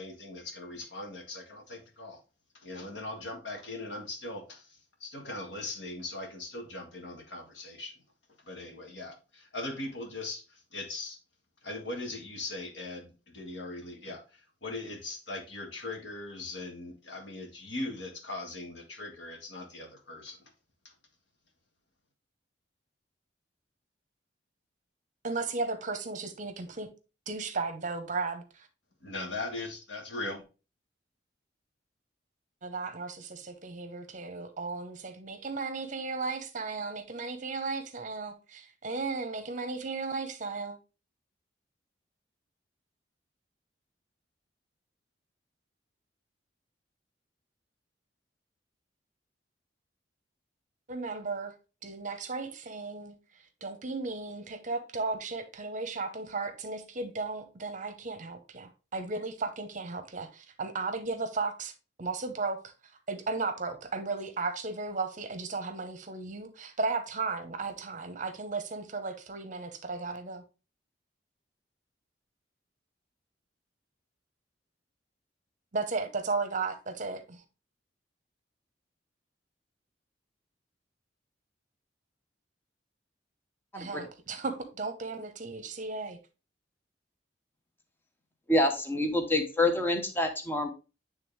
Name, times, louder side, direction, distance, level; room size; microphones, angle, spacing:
voice 1, 0.0-2.2 2.6-8.0 8.4-11.2 11.6-20.4 20.8-20.9 29.0-30.4, left 2 dB, 75° left, 1.5 m, -40 dB
voice 2, 25.2-26.9 27.3-28.7 32.6-40.8 50.9-51.5 51.8-53.2 53.6-61.7 62.0-62.7 63.1-70.4 75.7-77.4 83.7-86.2, right 3 dB, 45° right, 0.8 m, -35 dB
voice 3, 88.5-90.7, left 1 dB, 10° left, 0.8 m, -26 dB
9.0 x 3.4 x 3.2 m
head